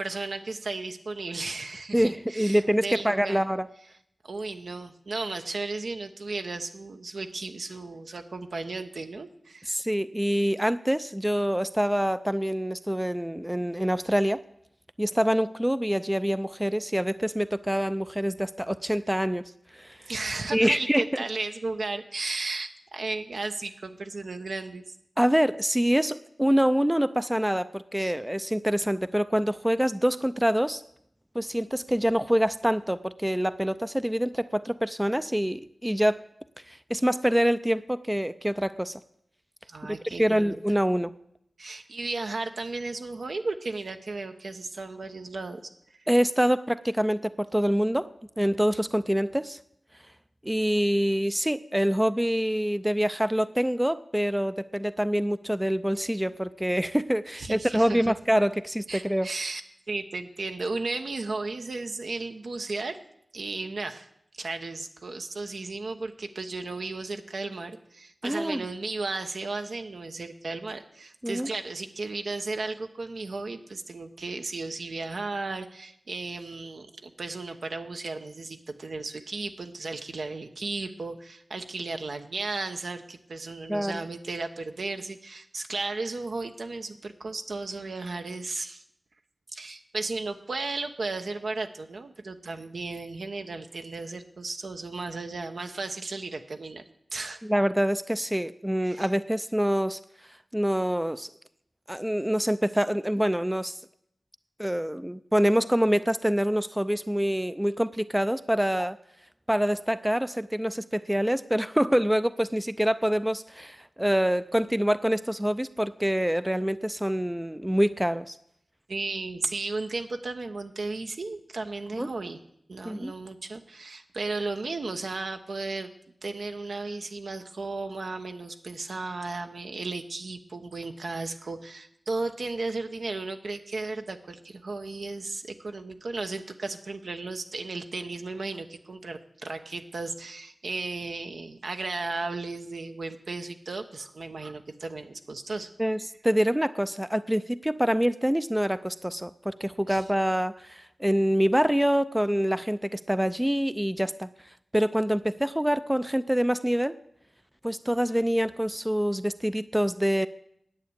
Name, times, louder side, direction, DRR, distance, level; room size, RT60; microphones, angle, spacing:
voice 1, 0.0-3.4 4.2-9.8 20.1-24.9 28.0-28.1 39.7-40.6 41.6-45.6 57.4-58.1 58.9-59.6 59.9-63.0 63.3-64.1 64.4-88.8 89.5-96.8 97.1-97.4 98.8-99.1 118.9-122.4 122.7-125.9 126.2-145.7 149.9-150.0, right 3 dB, 75° right, 6 dB, 1.0 m, -35 dB
voice 2, 1.9-3.7 9.7-14.4 15.0-20.0 20.5-21.1 25.2-30.8 31.3-36.2 36.7-39.0 40.2-41.1 46.1-48.1 48.4-49.6 50.4-59.3 68.2-68.6 71.2-71.5 83.7-84.0 97.4-100.0 100.5-101.3 101.9-103.8 104.6-109.0 109.5-118.4 122.0-122.1 122.8-123.1 145.8-154.3 154.7-157.0 157.6-160.3, equal, 10° right, 14 dB, 0.4 m, -25 dB
10.0 x 8.5 x 8.8 m, 0.73 s
cardioid pair, 50°, 0 cm